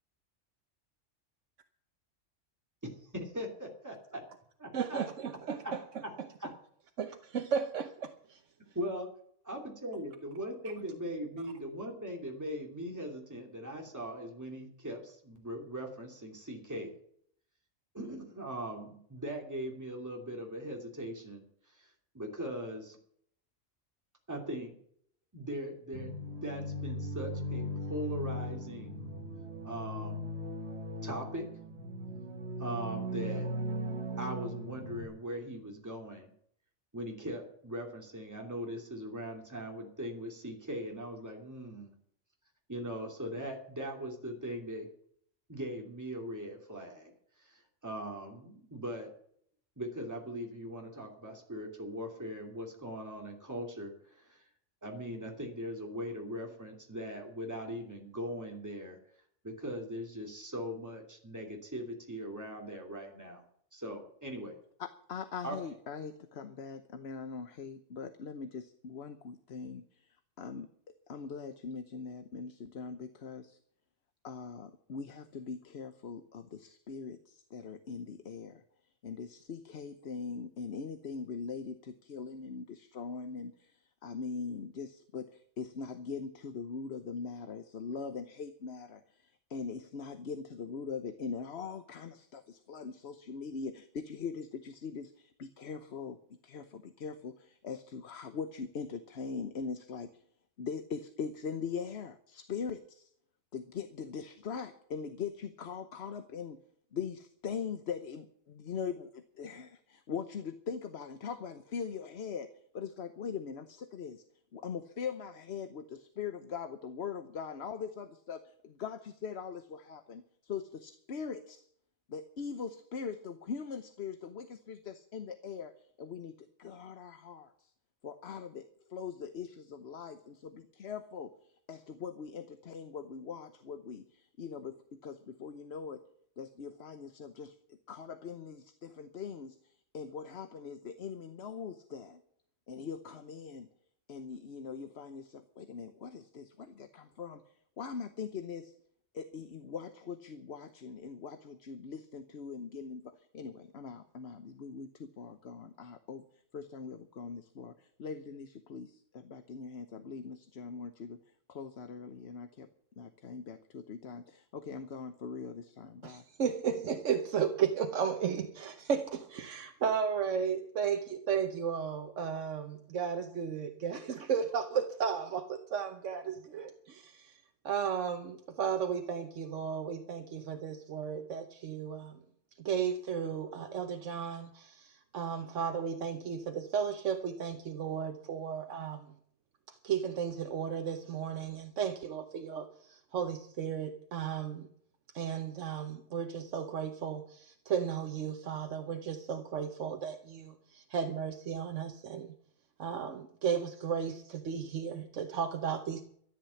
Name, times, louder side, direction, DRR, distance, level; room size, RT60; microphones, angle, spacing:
voice 1, 3.0-3.9 4.6-5.0 5.6-5.7 6.0-6.1 6.4-6.5 8.7-9.1 9.5-16.9 17.9-23.0 24.3-24.7 25.3-29.0 29.6-30.3 31.0-31.5 32.6-33.5 34.2-36.3 36.9-41.9 42.7-44.9 45.5-47.1 47.4-49.1 49.8-54.4 54.8-59.0 59.4-63.4 63.7-64.5 65.4-65.5, equal, 15° right, 1 dB, 2.9 m, -40 dB
voice 2, 4.7-5.8 7.0-8.1 166.0-177.4 177.6-182.2 182.6-189.1 189.8-194.7 195.1-202.3 202.8-206.0, right 7 dB, 85° right, 6 dB, 1.3 m, -34 dB
sound 1, 25.9-35.0, equal, 60° right, 2.1 m, -38 dB
voice 3, 64.8-70.1 70.4-70.7 71.1-73.6 74.2-78.6 79.0-96.2 96.4-100.2 100.6-103.1 103.5-106.6 106.9-114.2 114.5-121.7 122.1-127.7 128.0-134.8 135.0-136.0 136.4-142.2 142.7-143.7 144.1-147.4 147.8-148.7 149.1-153.0 153.3-156.2 156.5-161.2 161.5-162.7 163.0-166.2, left 6 dB, 60° left, 10 dB, 1.2 m, -41 dB
13.5 x 11.5 x 7.1 m, 0.64 s
omnidirectional pair, 1.2 m